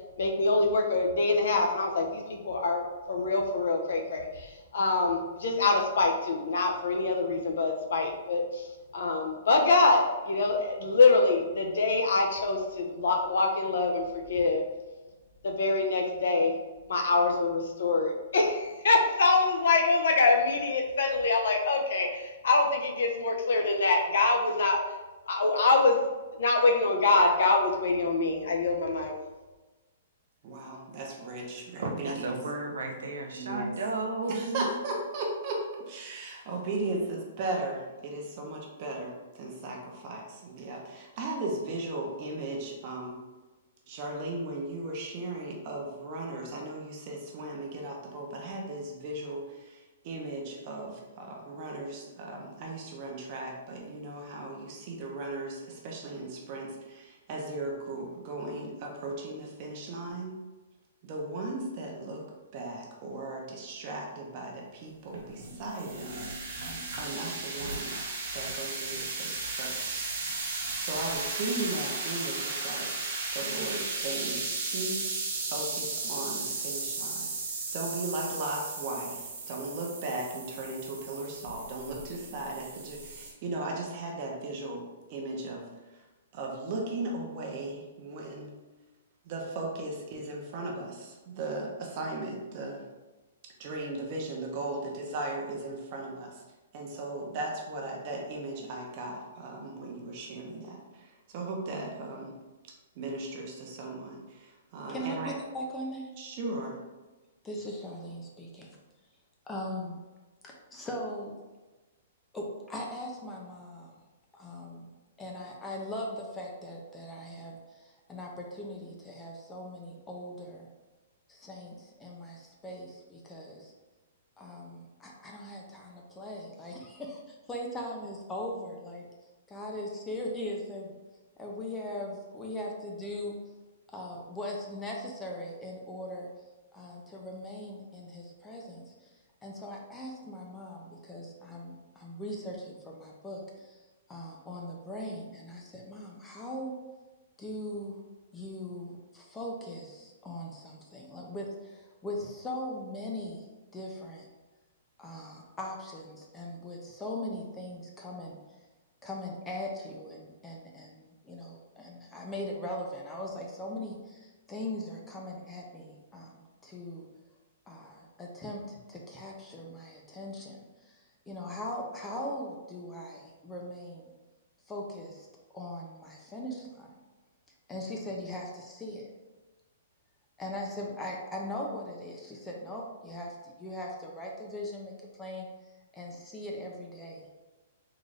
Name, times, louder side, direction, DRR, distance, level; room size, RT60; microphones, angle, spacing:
voice 1, 0.2-8.7 8.9-14.6 15.4-16.6 16.9-24.8 25.3-26.0 26.4-29.1, left 3 dB, 75° left, 2 dB, 0.6 m, -25 dB
voice 2, 30.4-32.4 33.3-33.7 34.3-43.2 43.9-60.4 61.0-62.2 62.5-66.3 66.9-68.0 68.3-70.0 70.6-72.9 73.3-75.0 75.5-77.3 77.7-86.1 86.3-88.5 89.2-92.8 93.6-96.4 96.7-102.3 103.0-105.3 106.2-106.8, right 2 dB, 35° right, 0 dB, 0.8 m, -37 dB
voice 3, 31.8-34.7, right 3 dB, 90° right, 3 dB, 0.7 m, -33 dB
sound 1, 65.1-83.3, right 3 dB, 60° right, 1.3 m, -35 dB
voice 4, 104.9-106.1 107.4-108.8 109.5-110.0 110.4-111.3 112.3-114.0 114.3-114.9 115.2-120.7 121.3-123.7 124.4-129.1 129.5-131.0 131.4-133.3 133.9-136.3 136.7-139.1 139.4-143.8 144.1-146.7 147.4-148.0 148.3-153.5 153.7-154.3 155.0-158.4 159.0-167.1 167.7-174.1 174.7-175.3 175.5-176.9 177.7-179.1 180.4-185.5 185.9-187.3, left 1 dB, 10° left, -1 dB, 0.5 m, -40 dB
3.8 x 2.6 x 3.3 m, 1.2 s
hypercardioid pair, 165°, 0 cm